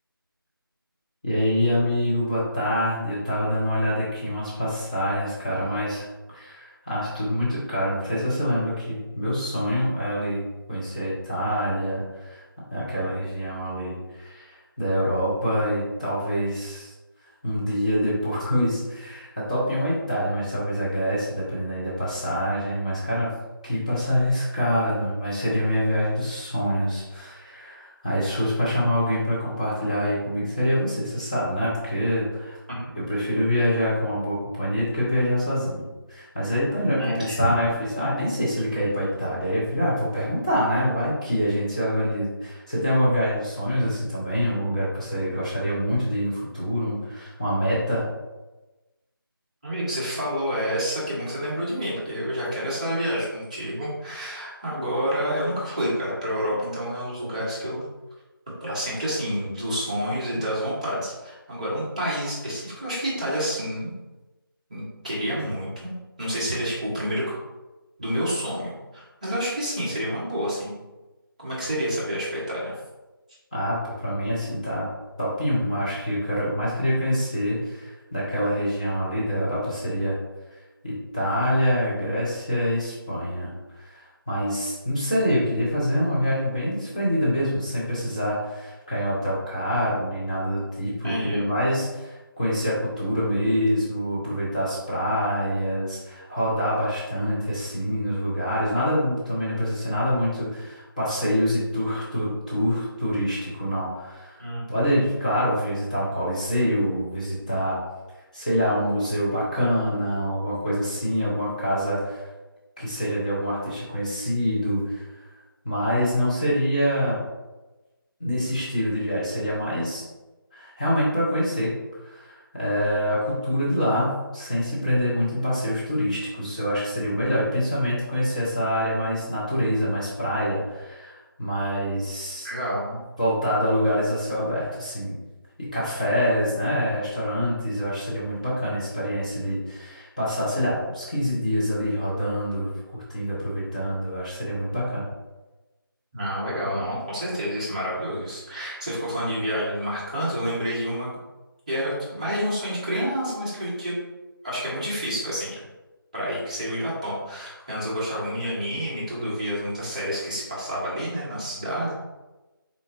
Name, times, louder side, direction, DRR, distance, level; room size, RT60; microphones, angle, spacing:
voice 1, 1.2-6.1 6.3-12.4 12.7-16.9 17.4-23.3 23.6-32.6 33.0-48.0 73.5-74.9 75.2-80.2 80.8-104.4 104.7-107.8 108.3-112.3 112.8-115.0 115.6-117.2 118.2-120.0 120.5-121.7 122.0-132.5 133.2-135.1 135.6-145.1, equal, 20° left, -9 dB, 0.6 m, -25 dB
voice 2, 36.8-37.5 49.6-57.8 58.6-63.9 64.7-65.9 66.2-67.4 68.0-70.7 71.4-72.7 91.0-91.5 104.4-104.6 132.4-133.0 146.1-151.1 151.7-153.9 154.4-155.6 156.1-161.9, equal, 20° right, -8 dB, 0.8 m, -28 dB
4.3 x 4.0 x 2.4 m, 1.1 s
figure-of-eight pair, 175°, 12 cm